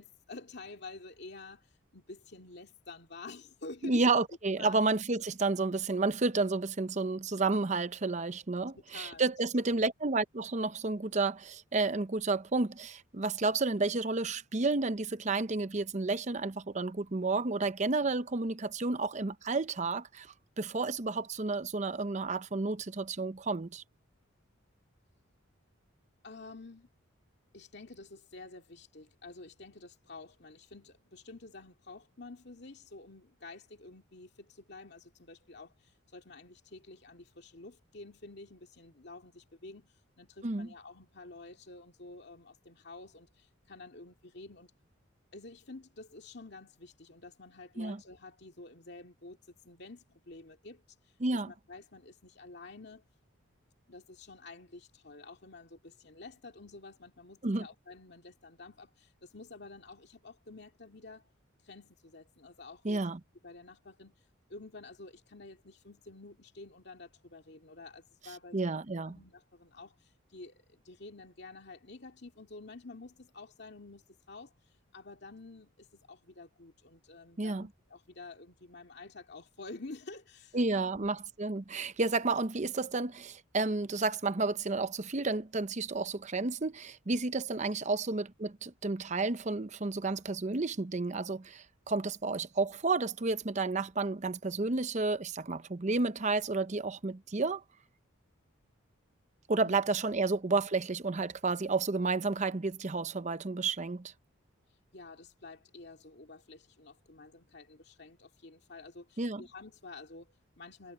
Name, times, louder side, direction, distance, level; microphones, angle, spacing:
voice 1, 0.0-4.1 4.6-4.9 8.9-9.3 26.2-26.9 27.5-44.7 45.3-49.4 49.6-53.0 53.9-61.2 61.6-63.0 63.4-64.1 64.5-68.6 69.1-81.1 99.6-99.8 104.9-110.9, left 3 dB, 55° left, 2.4 m, -50 dB
voice 2, 3.8-23.8 40.4-40.7 47.8-48.0 51.2-51.5 57.4-57.7 62.8-63.2 68.5-69.2 77.4-77.7 80.5-97.6 99.5-104.1 109.2-109.4, right 3 dB, 35° right, 0.7 m, -31 dB
head